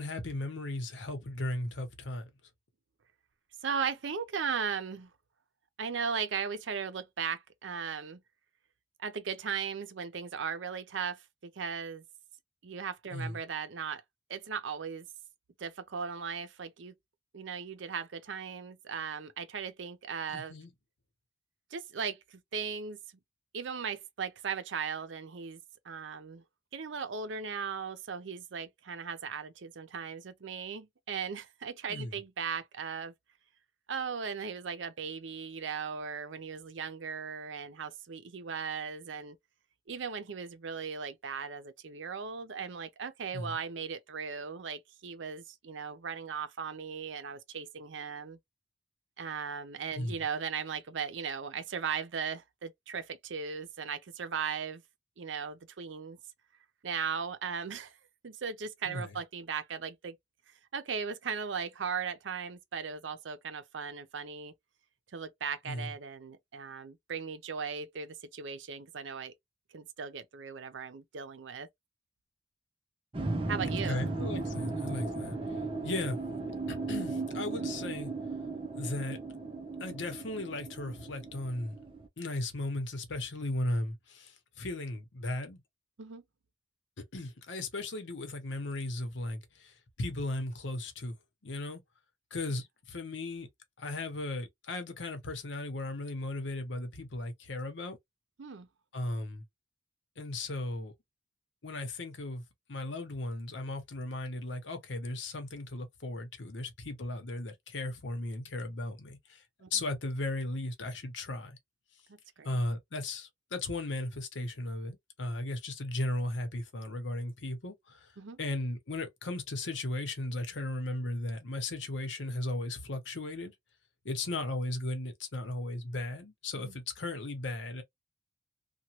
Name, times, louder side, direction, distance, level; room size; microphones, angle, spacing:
voice 1, 0.0-2.3 13.1-13.4 20.3-20.7 31.9-32.1 43.3-43.6 49.9-50.2 58.9-59.1 65.7-65.9 73.9-75.4 75.8-76.2 76.7-78.1 78.7-79.2 79.8-81.8 82.2-85.6 87.1-91.2 91.4-91.8 92.3-93.5 93.8-98.0 98.9-99.4 100.2-100.9 101.6-102.4 102.7-109.4 109.7-111.6 112.4-118.1 118.4-123.5 124.0-127.8, left 2 dB, 85° left, 0.9 m, -36 dB
voice 2, 3.6-5.1 5.8-8.2 9.0-12.0 12.6-14.0 14.3-15.1 15.6-16.9 17.3-20.5 21.7-23.0 23.5-26.4 26.7-33.1 33.9-39.4 39.9-48.4 49.2-54.8 55.2-56.2 56.8-58.0 58.2-60.2 60.7-64.5 65.1-69.3 69.7-71.7 73.5-74.1 86.0-86.2 98.4-98.7 109.6-109.8 112.1-112.6 118.2-118.4 126.6-126.7, right 6 dB, 85° right, 0.6 m, -37 dB
sound 1, 73.1-82.1, right 3 dB, 30° right, 0.6 m, -36 dB
2.9 x 2.3 x 2.9 m
head